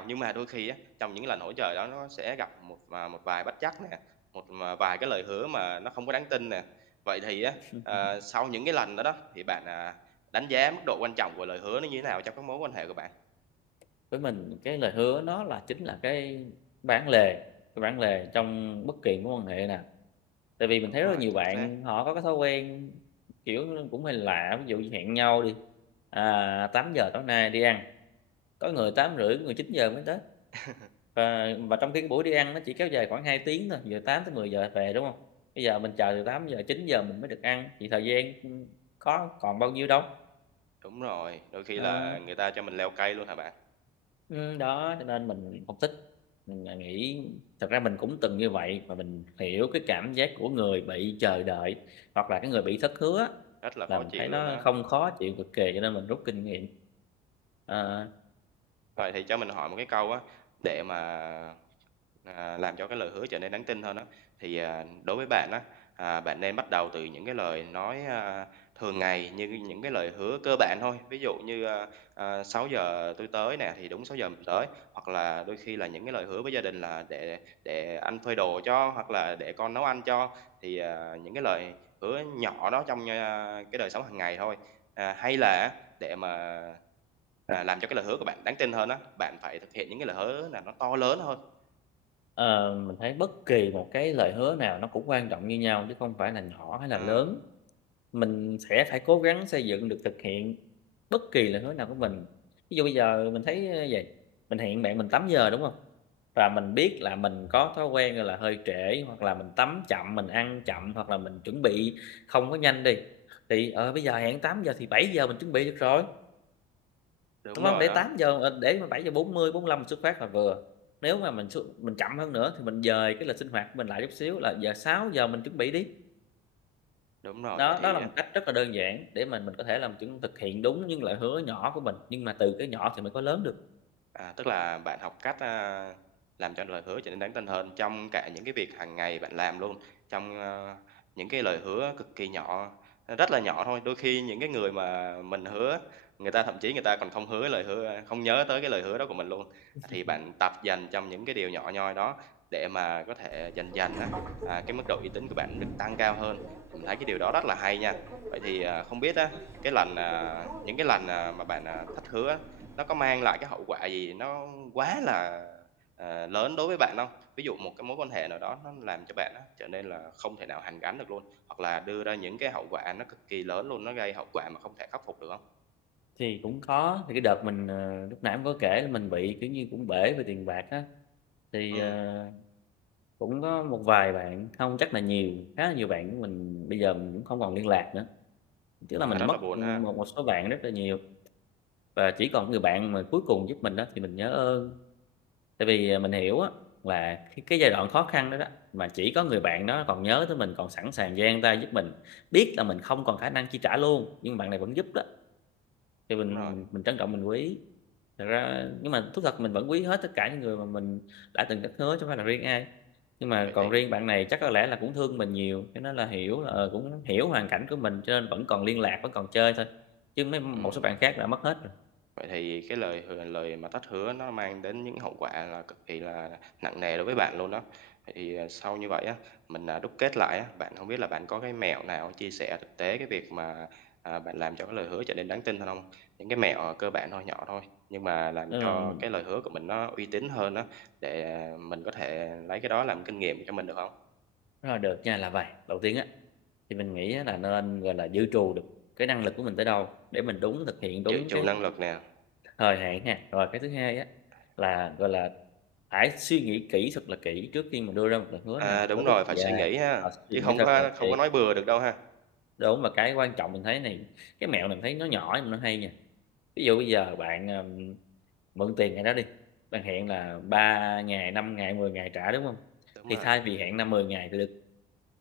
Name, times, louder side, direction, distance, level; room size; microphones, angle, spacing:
voice 1, 0.0-4.0 4.5-6.6 7.1-7.6 7.9-10.0 10.3-13.1 21.0-21.2 21.5-21.7 30.5-30.9 40.8-43.5 53.8-54.7 59.0-61.5 62.2-64.0 64.4-81.7 82.0-84.6 85.0-85.7 86.0-86.8 87.5-91.4 96.9-97.2 117.4-118.0 127.2-128.1 134.1-136.0 136.4-142.7 143.1-154.1 154.4-156.4 156.7-158.0 158.3-159.3 159.6-162.4 162.8-165.6 166.0-167.1 167.4-171.2 171.6-174.9 175.2-175.4 181.7-182.0 189.0-189.8 206.3-206.5 213.5-213.7 220.6-220.8 222.2-243.9 251.1-252.0 258.6-260.1 260.3-262.0 273.0-273.3, right 13 dB, 65° right, 0.5 m, -32 dB
voice 2, 14.1-16.5 16.8-17.4 17.8-19.8 20.6-22.9 23.5-25.6 26.1-27.9 28.6-30.2 31.2-35.2 35.6-38.7 39.0-40.1 41.8-42.2 44.3-45.9 46.5-53.3 53.9-56.7 57.7-58.1 92.4-97.4 98.1-100.6 101.1-102.3 102.7-104.1 104.5-105.7 106.4-116.1 117.5-120.6 121.0-125.9 127.5-133.5 176.2-180.9 181.5-182.4 183.2-188.1 188.9-191.0 192.0-194.8 195.6-196.5 196.8-197.2 197.5-205.1 206.1-207.6 208.2-212.7 213.2-219.7 220.2-221.5 238.5-239.0 244.6-246.1 246.7-248.6 249.0-251.5 252.6-254.0 254.6-255.3 255.9-259.7 260.0-261.2 262.6-265.9 266.6-268.0 268.6-269.3 269.7-272.6 273.1-274.5, left 15 dB, 75° left, 0.5 m, -29 dB
Subway metro underground, 153.3-163.3, right 3 dB, 15° right, 1.0 m, -43 dB
14.5 x 6.1 x 6.2 m
cardioid pair, 110°, 17 cm